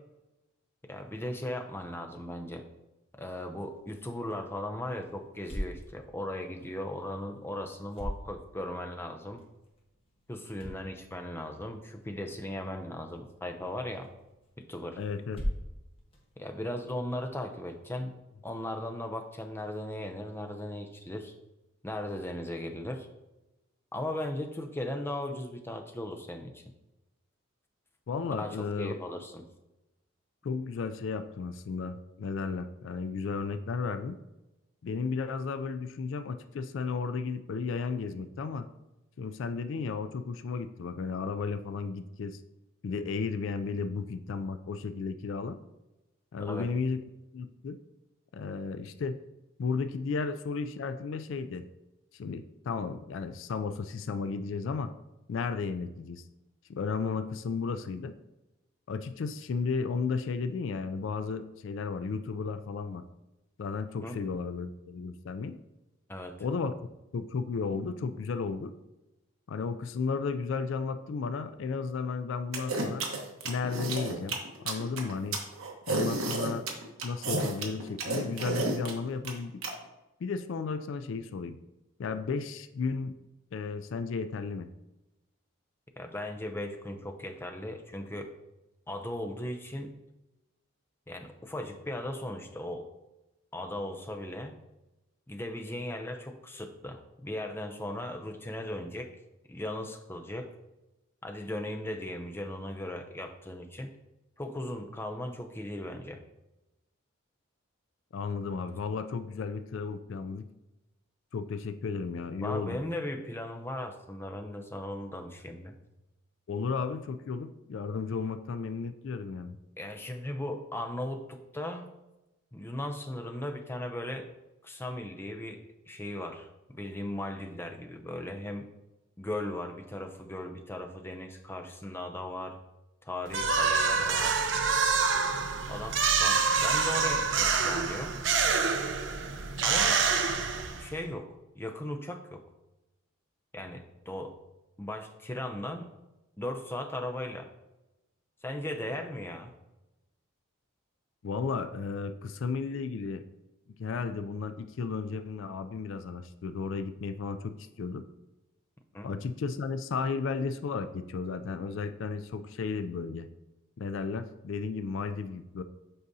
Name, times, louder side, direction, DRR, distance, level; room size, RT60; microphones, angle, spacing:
voice 1, 0.8-2.6 3.2-9.4 10.3-14.1 14.6-15.0 16.4-18.2 18.4-21.3 21.8-23.1 23.9-26.6 28.3-29.5 46.4-46.7 64.0-64.2 66.1-66.4 86.0-88.3 88.9-90.0 91.1-92.9 93.5-94.6 95.3-99.1 99.5-100.5 101.2-104.0 104.4-106.2 112.4-115.7 119.8-121.9 122.5-124.3 124.6-128.7 129.2-132.6 133.0-134.4 135.7-138.1 139.6-140.0 140.8-142.4 143.5-144.4 144.8-145.9 146.4-147.5 148.4-149.5 158.9-159.1, left 1 dB, 10° left, 4 dB, 0.5 m, -37 dB
sound 1, 3.7-17.3, equal, 25° left, 1.2 m, -44 dB
voice 2, 15.0-15.4 28.1-29.0 30.4-34.2 34.8-38.7 39.2-42.4 42.8-45.6 46.3-47.0 47.3-47.8 48.3-49.2 49.6-51.7 52.1-54.9 55.3-56.2 56.7-58.1 58.9-63.0 63.6-65.6 66.4-66.7 67.1-68.7 69.5-73.1 73.4-75.4 75.9-76.7 77.0-79.6 80.2-81.6 82.0-83.2 83.5-84.7 108.1-110.4 111.3-112.8 116.5-119.6 151.2-153.2 153.8-158.0 159.0-163.3 163.8-165.6, left 5 dB, 65° left, 11 dB, 0.3 m, -34 dB
sound 2, 72.5-79.7, right 3 dB, 85° right, 1.0 m, -31 dB
sound 3, 133.3-141.0, right 5 dB, 60° right, 0.6 m, -26 dB
7.9 x 4.9 x 2.7 m, 0.98 s
head